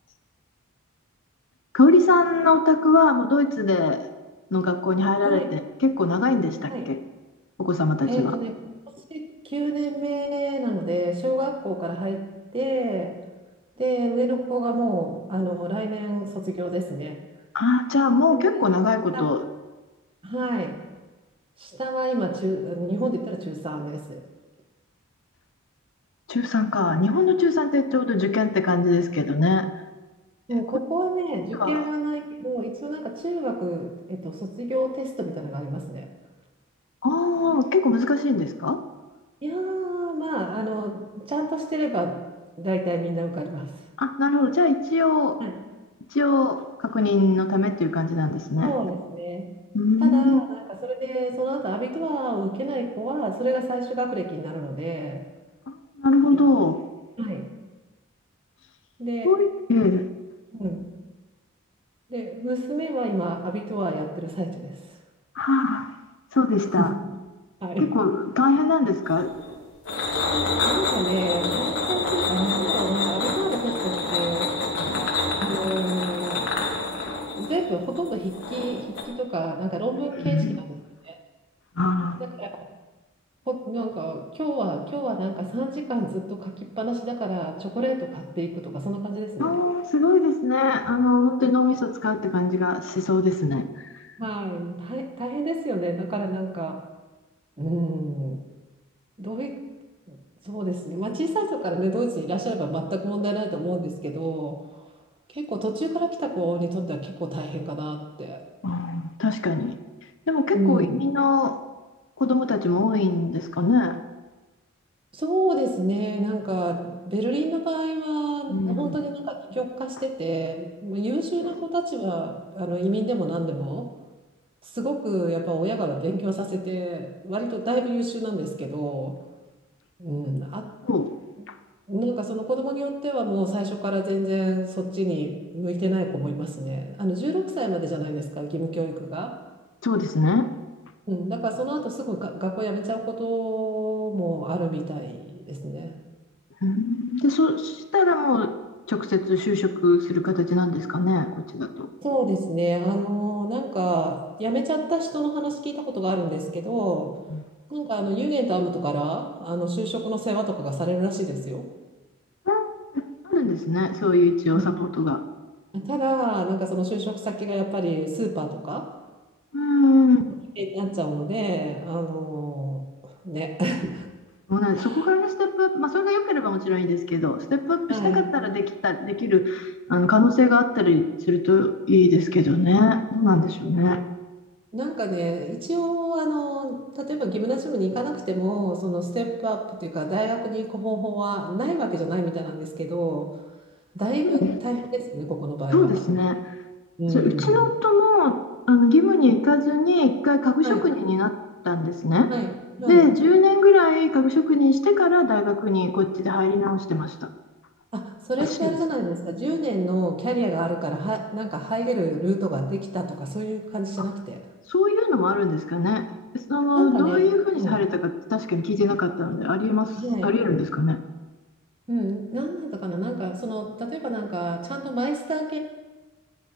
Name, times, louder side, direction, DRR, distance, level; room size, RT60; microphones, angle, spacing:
voice 1, 1.7-4.1 4.5-7.0 7.6-8.4 17.5-19.4 26.3-29.7 31.6-31.8 37.0-38.8 44.0-45.4 46.1-48.7 49.7-50.4 55.7-56.8 59.2-60.0 65.4-65.9 66.3-66.9 67.8-69.3 74.7-75.1 80.2-80.6 81.8-82.2 89.4-93.7 108.6-109.7 110.3-111.6 112.2-114.0 118.5-118.9 130.9-131.1 139.8-140.5 146.6-148.6 148.9-151.9 157.3-157.4 162.5-164.6 165.0-165.2 169.5-170.3 174.5-184.0 194.2-194.6 195.7-196.4 197.1-198.4 198.7-201.4 201.6-202.3 202.9-207.3 208.4-208.7 214.7-216.1 216.5-218.0 218.3-219.9 220.2-221.0, left 3 dB, 65° left, 11 dB, 0.8 m, -21 dB
voice 2, 8.1-8.5 9.1-13.2 13.8-17.2 18.3-18.6 19.1-19.3 20.2-20.9 21.6-24.2 30.5-36.1 39.4-42.2 42.6-43.7 45.4-45.6 48.6-49.6 50.0-55.2 56.3-56.4 57.2-57.5 59.0-59.3 60.5-60.9 62.1-64.8 66.8-67.1 67.6-67.9 70.6-74.5 75.4-76.5 77.0-80.8 81.0-81.2 82.2-82.7 83.5-89.6 94.2-96.8 97.6-98.4 99.2-99.6 100.1-100.2 100.4-104.6 105.3-108.4 110.5-110.9 115.1-123.9 124.7-129.2 130.0-130.7 131.9-139.4 141.1-146.0 152.0-157.1 157.7-161.7 164.5-164.6 165.7-169.0 170.6-174.1 174.8-175.1 177.9-178.3 184.7-193.3 193.9-195.9 197.0-197.7 200.6-200.9 202.3-203.1 207.9-214.4 216.7-217.2 217.5-217.8 220.0-220.3 221.9-225.6, right 1 dB, 25° right, 5 dB, 1.5 m, -28 dB
sound 1, 69.0-79.0, left 3 dB, 85° left, 2.8 m, -27 dB
15.5 x 10.0 x 5.8 m, 1.2 s
head